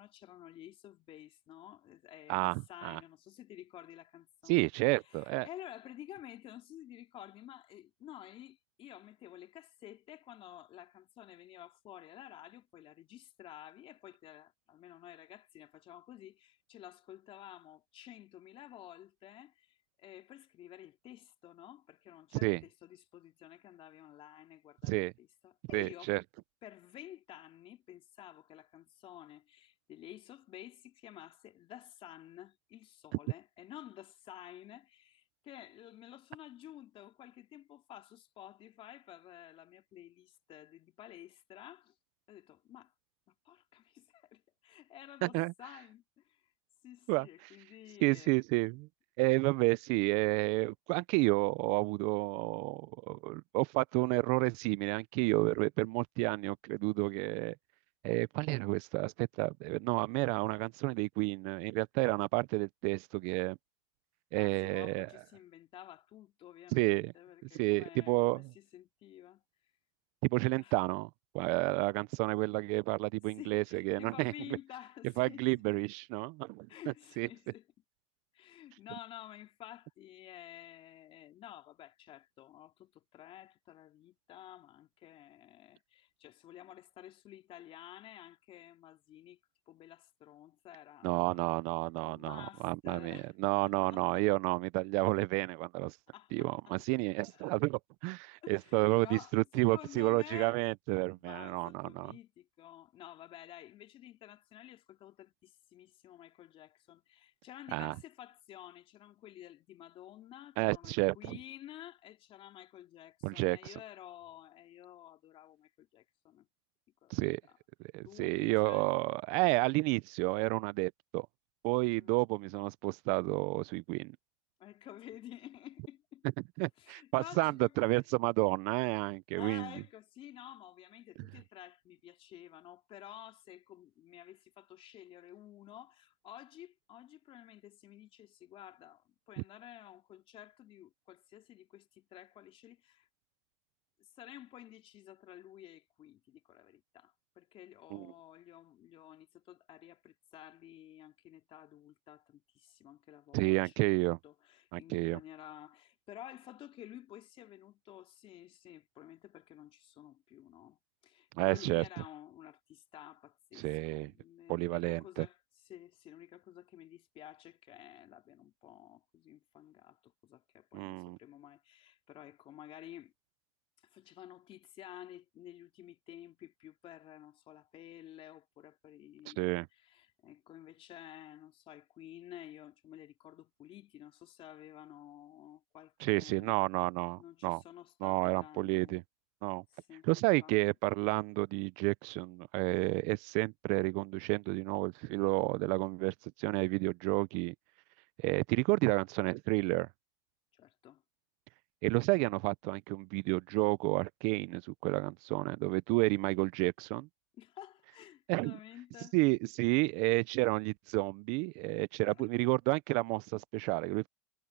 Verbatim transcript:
c'erano gli Ace of Base, no, es ehm, Ah, ah. Messiah, non so se ti ricordi la Sì, canzone. certo, eh. E allora praticamente, non so se ti ricordi, ma, ehm, noi io mettevo le cassette e quando la canzone veniva fuori alla radio, poi la registravi e poi te la almeno noi ragazzine facevamo così, ce l'ascoltavamo centomila volte, ehm, per scrivere il testo, no, perché non c'era il Sì. testo a disposizione che andavi online e guardavi il Sì, testo. E sì, io certo. per vent anni pensavo che la canzone degli Ace of Base si chiamasse The Sun, il sole, e non The Sign, che l me lo sono aggiunta qualche tempo fa su Spotify per la mia playlist di di palestra e ho detto: "Ma ma porca miseria, era The Sign". Sì, sì, e Sì, quindi sì, sì. E vabbè sì, ehm, q anche io ho avuto ho fatto un errore simile, anche io per per molti anni ho creduto che ehm, qual era questa? Aspetta, ehm, no, a me era una canzone dei Queen, in realtà era una parte del testo che Ah sì, ma dopo ci si ehm inventava tutto Sì, ovviamente, perché sì, come come tipo si sentiva. tipo Celentano, qua la canzone quella che parla tipo Sì, inglese, che che non fa è ingle finta, che fa sì, sì. gibberish, no? Sì, Sì, sì. sì. No, no, ma infatti, ehm, no vabbè certo, otto otto tre tutta la vita, ma anche cioè se vogliamo restare sulle italiane, anche Masini, tipo Bella stronza No, era no, no, no, no, must. mamma mia. No, no, no, io no, mi tagliavo le vene quando lo sentivo. Masini è stato è stato proprio Però distruttivo secondo me psicologicamente per me. No, no, pazzo no. mitico. No vabbè dai, invece di internazionali ascoltavo tantissimissimo Michael Jackson. C'eran Ah. diverse fazioni, c'eran quelli del di Madonna, Eh, c'erano i certo. Queen e c'era Michael Con Jackson. E io Jackson. ero e io adoravo Michael Jackson, ti dico la Sì, verità. ehm, Tu sì, invece? io eh, all'inizio ero un adepto, poi Mh. dopo mi sono spostato sui Queen. Ecco vedi. Però ci Passando attraverso Madonna, eh, anche, Ah quindi. ecco, sì, no, ma ovviamente tutti e tre mi piacevano, però se com mi avessi fatto scegliere uno, oggi oggi probabilmente se mi dicessi: "Guarda, puoi andare a un concerto di u qualsiasi di questi tre, quali scegli?" Sarei un po' indecisa tra lui e i Queen, ti dico la verità, perché li Mh. ho li ho li ho iniziato a riapprezzarli anche in età adulta tantissimo, anche la Sì, anche voce, io, tutto, anche in io. maniera però il fatto che lui poi sia venuto sì, sì, probabilmente perché non ci sono più, no, però Eh, lui era certo. u un artista pazzesco. Sì, Ne l'unica polivalente. cosa sì, sì, l'unica cosa che mi dispiace è che l'abbiano un po' così infangato, cosa che poi non Mh. sapremo mai. Però ecco, magari faceva notizia ne negli ultimi tempi più per, non so, la pelle oppure per i Sì. ecco, invece, non so, i Queen io cioè me li ricordo puliti, non so se avevano Sì, sì, no, qualche no, no, non ci no, sono no, state eran puliti. danni. No. Sì, Lo sai infa che parlando di Jackson, ehm, e sempre riconducendo di nuovo il filo della conversazione ai videogiochi, ehm, ti ricordi la canzone Thriller? Certo. E lo sai che hanno fatto anche un videogioco Arcane su quella canzone, dove tu eri Michael Jackson? Veramente? Sì, sì, e c'erano gli zombie, e c'era pu mi ricordo anche la mossa speciale che lui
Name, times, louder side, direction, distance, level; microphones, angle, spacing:
voice 1, 0.0-4.7 5.1-26.1 26.6-41.9 42.3-42.9 43.3-46.4 46.8-48.4 64.4-69.4 70.6-70.8 73.4-75.5 76.7-77.7 78.3-89.4 89.7-91.5 92.0-93.3 93.7-94.3 96.1-96.8 97.2-97.5 98.4-100.6 101.2-116.5 117.0-117.2 118.0-118.9 121.9-122.1 124.6-126.3 126.8-127.7 129.4-143.1 144.0-165.4 165.7-173.1 173.9-186.6 187.2-189.0 189.9-190.6 200.5-201.0 207.4-209.1 212.1-212.3, left 12 dB, 40° left, 3.8 m, -52 dB
voice 2, 2.3-3.0 4.5-5.5 22.4-22.6 24.8-25.1 25.7-26.2 45.2-45.5 47.1-47.3 48.0-48.9 49.2-57.5 58.0-63.6 64.3-65.1 66.7-67.1 67.5-68.5 70.2-71.1 71.3-74.3 75.2-77.3 91.0-95.9 96.3-102.1 107.7-107.9 110.6-111.4 113.2-113.7 117.1-117.4 117.9-121.3 121.6-124.1 126.6-129.7 147.9-148.1 153.3-154.2 154.7-155.2 161.4-161.8 163.6-164.1 164.5-165.3 170.7-171.2 179.3-179.7 186.0-187.6 188.0-189.0 189.4-189.6 190.0-197.5 198.2-199.9 201.8-207.1 208.3-208.6 209.1-214.1, right 26 dB, 55° right, 0.6 m, -31 dB
supercardioid pair, 130°, 14 cm